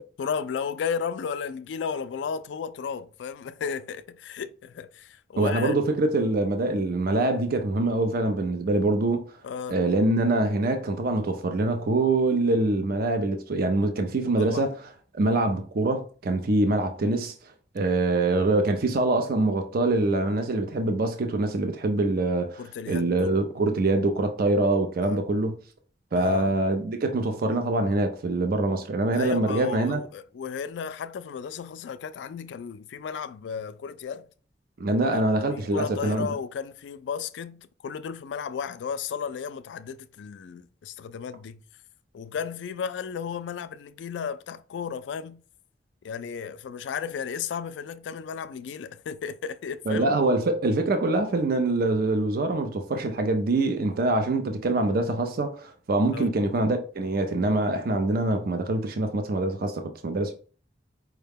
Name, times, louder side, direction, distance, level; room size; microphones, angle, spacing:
voice 1, 0.2-5.7 9.4-9.8 14.4-14.6 22.6-23.4 25.0-25.2 26.1-26.5 29.1-34.3 34.9-35.0 35.5-41.6 42.1-45.4 46.0-50.1 56.1-56.3, left 6 dB, 80° left, 0.3 m, -34 dB
voice 2, 5.4-9.4 9.7-14.8 15.1-17.3 17.7-22.6 22.9-25.5 26.1-30.0 34.8-36.3 49.9-60.3, right 2 dB, 55° right, 0.5 m, -24 dB
4.7 x 2.2 x 3.5 m
head